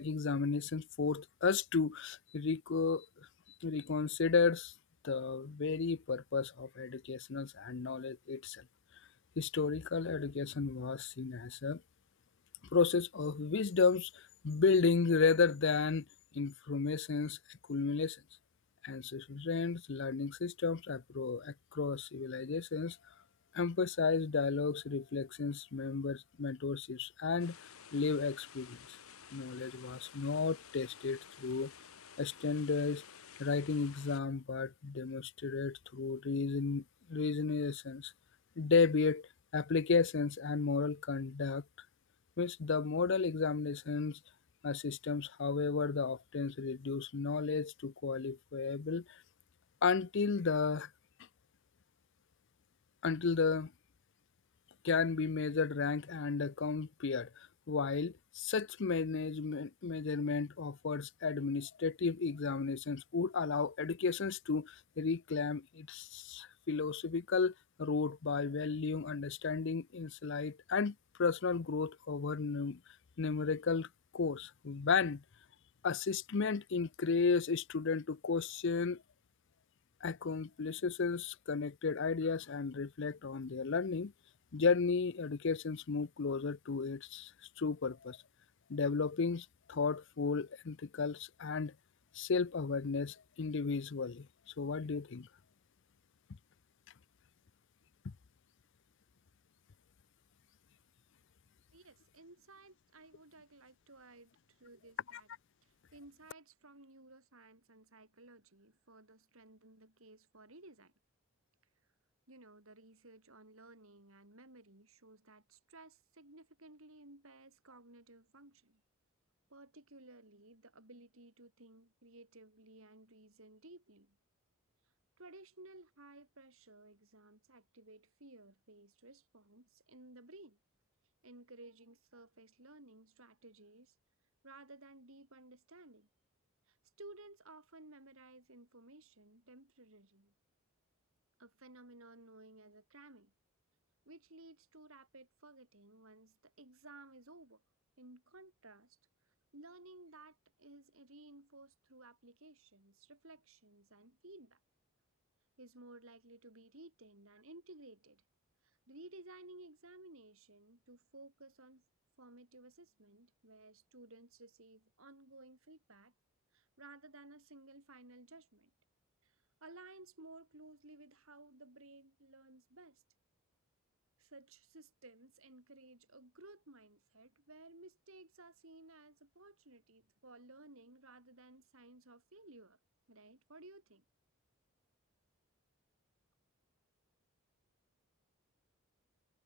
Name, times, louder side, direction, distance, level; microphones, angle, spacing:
voice 1, 0.0-3.1 3.6-4.7 5.0-8.6 9.4-11.8 12.7-16.0 16.3-17.4 17.7-18.2 18.8-23.0 23.5-27.6 27.9-29.0 29.3-31.7 32.2-33.0 33.4-36.8 37.1-38.1 38.6-39.3 39.5-41.6 42.4-44.2 44.6-49.2 49.8-50.9 53.0-53.7 54.8-57.3 57.7-67.5 67.8-72.8 73.2-73.9 74.1-75.2 75.8-79.0 80.0-84.1 84.5-87.3 87.6-88.2 88.7-91.7 92.1-94.3 94.6-95.3 98.0-98.1, left 5 dB, 55° left, 0.5 m, -33 dB
sound 1, 27.4-34.2, left 7 dB, 70° left, 1.8 m, -54 dB
voice 2, 101.7-105.3 105.6-110.9 112.3-118.8 119.5-124.2 125.2-130.6 131.2-134.0 134.4-136.1 136.7-140.3 141.4-143.3 144.1-147.6 148.0-149.0 149.5-154.6 155.6-158.2 158.6-161.8 162.2-166.1 166.5-168.7 169.2-169.4 169.6-173.0 174.2-182.8 183.1-184.0, right 2 dB, 65° right, 5.3 m, -57 dB
head